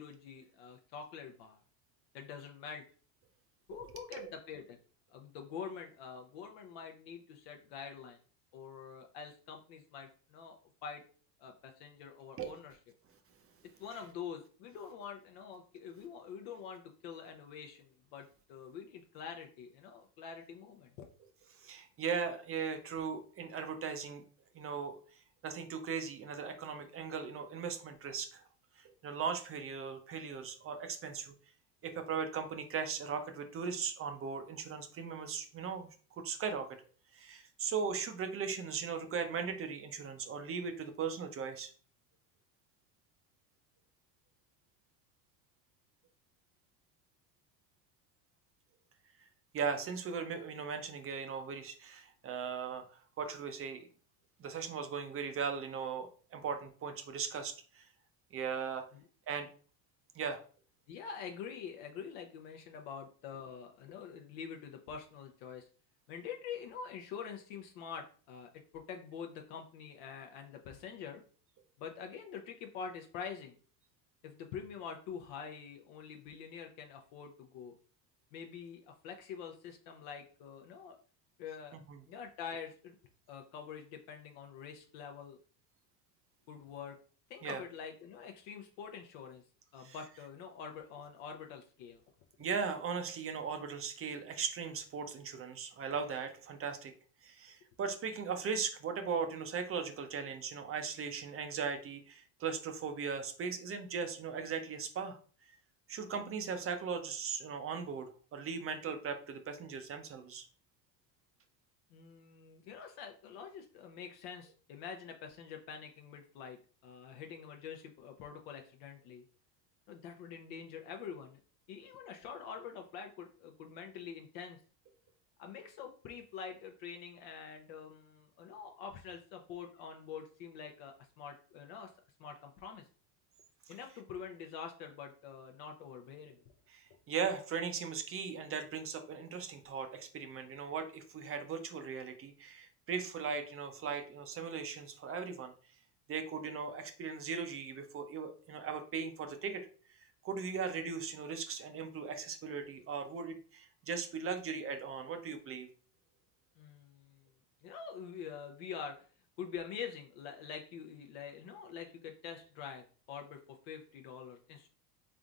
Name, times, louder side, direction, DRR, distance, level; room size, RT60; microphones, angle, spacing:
voice 1, 0.0-1.6 2.1-2.8 3.7-4.8 5.1-8.2 8.5-10.6 10.8-11.0 11.4-12.8 13.8-21.1 58.9-59.0 60.9-65.7 66.1-71.2 71.8-73.5 74.2-77.7 78.3-81.0 81.4-81.8 82.1-83.0 83.3-85.4 86.5-87.0 87.3-89.4 89.7-92.0 111.9-119.2 119.9-121.4 121.7-124.6 125.4-131.9 132.2-132.9 133.7-136.4 156.6-157.2 157.6-159.0 159.4-164.7, left 7 dB, 65° left, 3 dB, 0.7 m, -46 dB
voice 2, 21.6-24.2 24.5-25.0 25.4-28.4 28.8-31.3 31.8-36.8 37.1-41.7 49.5-53.9 54.4-57.9 58.3-58.8 59.3-59.5 60.1-60.4 81.7-82.0 87.4-87.6 89.8-89.9 92.4-96.9 97.2-105.2 105.9-110.5 136.7-145.5 146.1-149.7 150.2-155.7, right 6 dB, 30° right, 8 dB, 0.5 m, -38 dB
3.9 x 3.4 x 2.4 m, 0.41 s
supercardioid pair, 95°, 49 cm